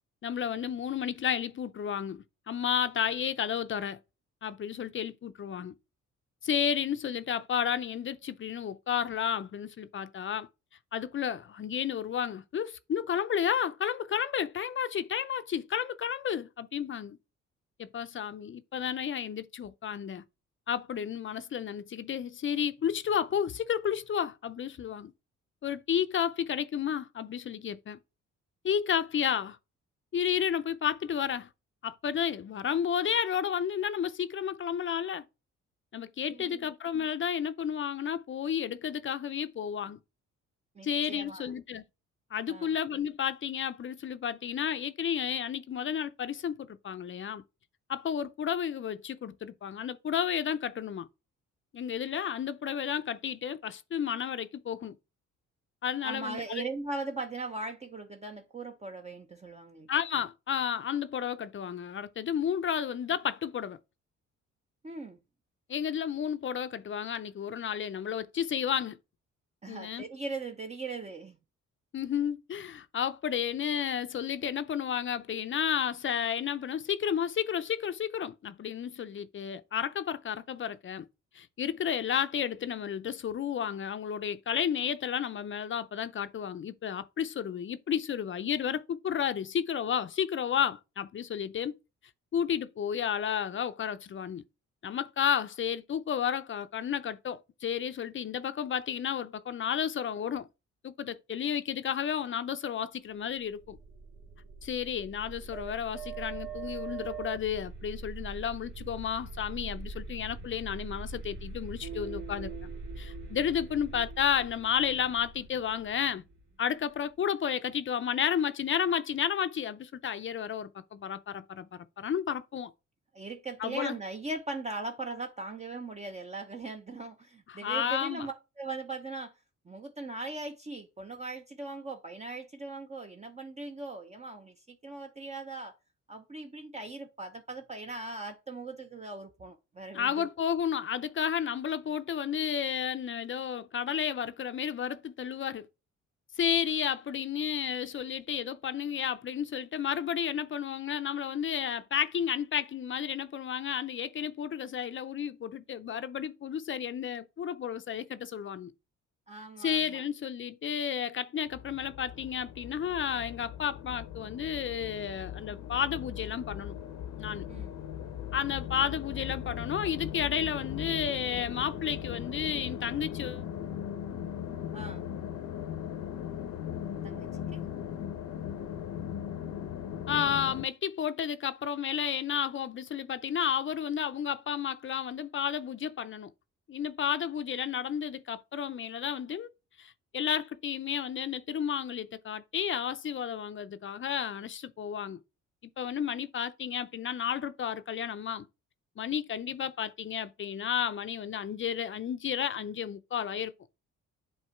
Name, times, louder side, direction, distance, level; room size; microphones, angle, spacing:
voice 1, 0.2-4.0 4.4-5.7 6.4-10.5 10.9-17.2 17.8-20.2 20.7-25.1 25.6-28.0 28.6-29.6 30.1-31.5 31.8-35.2 35.9-40.0 40.8-41.8 42.3-47.4 47.9-51.1 51.7-55.0 55.8-56.6 59.9-63.8 65.7-69.0 69.7-70.1 71.9-81.0 81.3-91.7 92.3-94.4 94.8-100.5 100.8-103.8 104.6-112.7 113.0-116.2 116.6-121.7 122.0-122.7 123.6-124.0 127.5-128.3 139.9-145.7 146.4-158.7 159.6-166.7 167.2-167.5 168.3-173.4 180.1-186.3 186.7-189.5 189.8-195.2 195.8-198.5 199.0-203.5, left 8 dB, 40° left, 0.5 m, -32 dB
voice 2, 36.3-36.7 40.8-41.5 42.5-42.7 56.0-59.9 64.8-65.2 69.6-71.4 123.1-129.3 129.7-135.7 136.1-140.3 159.3-160.0 167.5-167.7 174.7-175.0 177.0-177.6, right 2 dB, 25° right, 0.7 m, -39 dB
sound 1, 103.4-117.2, right 4 dB, 80° right, 1.8 m, -42 dB
sound 2, 161.5-180.6, left 10 dB, 75° left, 0.7 m, -39 dB
7.8 x 2.8 x 4.4 m
cardioid pair, 90°, 30 cm